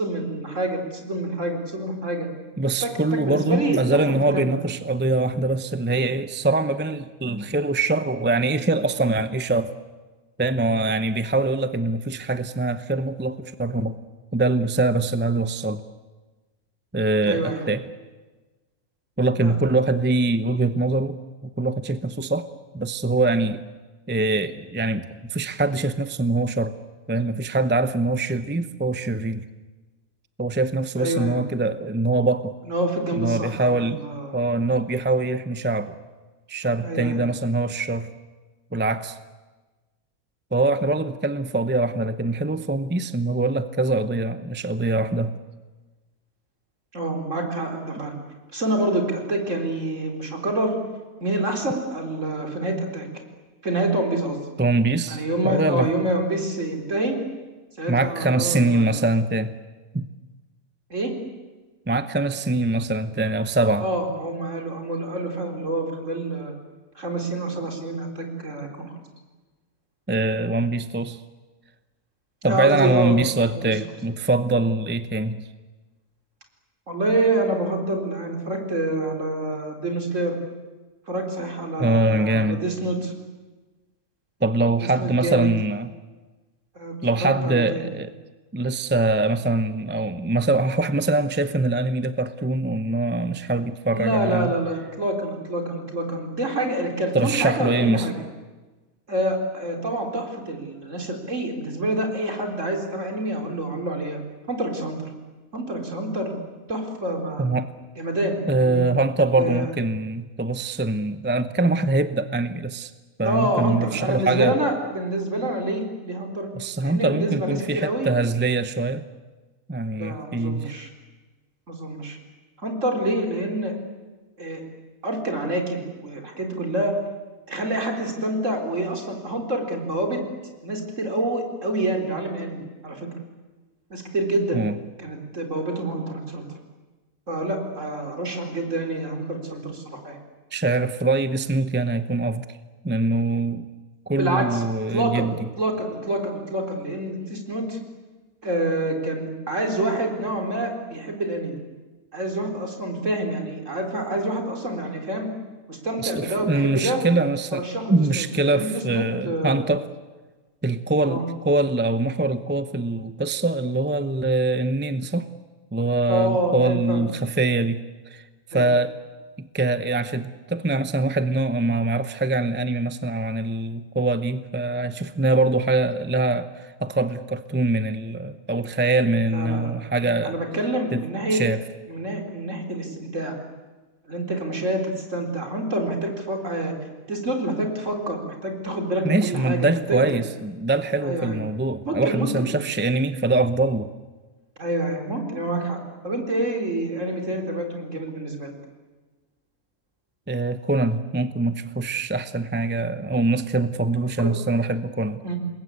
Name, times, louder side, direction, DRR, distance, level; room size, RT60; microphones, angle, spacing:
voice 1, 0.0-2.3 2.8-4.5 17.2-17.7 19.4-19.5 31.0-31.4 32.6-34.3 36.8-37.2 46.9-48.2 48.5-50.8 51.2-53.1 53.6-54.4 55.1-57.2 57.8-59.0 60.9-61.1 63.8-66.5 67.0-68.7 72.4-73.2 73.5-73.7 76.9-80.4 81.1-83.1 84.8-85.5 86.8-87.9 93.9-98.2 99.1-104.2 104.5-105.0 105.5-106.4 106.7-107.5 108.0-108.9 109.3-109.7 113.2-116.5 116.8-118.1 119.9-120.9 121.7-122.2 122.6-123.8 124.4-124.6 125.0-126.9 127.5-130.2 130.6-133.1 133.9-134.6 135.0-136.5 137.3-140.2 144.2-144.6 144.9-147.8 148.4-151.6 152.1-155.3 155.7-157.0 157.5-158.3 158.5-159.7 161.0-161.2 166.1-167.1 168.5-168.7 179.3-179.7 180.2-181.4 181.9-183.4 184.1-186.7 187.1-190.2 191.0-191.4 191.8-192.6 194.6-195.8 196.0-198.5 204.2-204.3 205.2-205.4, right 1 dB, 55° right, 3 dB, 4.1 m, -27 dB
voice 2, 2.6-9.7 10.4-14.0 14.3-15.8 16.9-17.8 19.2-21.2 21.4-22.5 22.7-23.6 24.1-26.8 27.1-29.4 30.4-32.5 33.2-34.0 34.3-35.9 36.5-38.1 38.7-39.2 40.5-45.4 54.6-55.9 57.9-59.5 59.9-60.1 61.9-63.9 70.1-71.2 72.4-75.4 81.8-82.6 84.4-85.9 87.0-88.1 88.5-94.5 97.1-98.1 107.4-107.7 108.5-112.9 113.2-114.6 116.5-119.0 119.7-120.7 134.5-134.7 140.5-142.5 142.8-143.7 144.1-145.4 156.0-159.9 160.6-165.3 165.7-167.8 168.1-168.2 168.5-168.9 169.4-180.4 180.9-181.0 181.3-181.6 189.0-193.9 200.3-205.2, right 2 dB, 10° right, 12 dB, 0.6 m, -23 dB
27.5 x 21.0 x 8.5 m, 1.2 s
omnidirectional pair, 1.6 m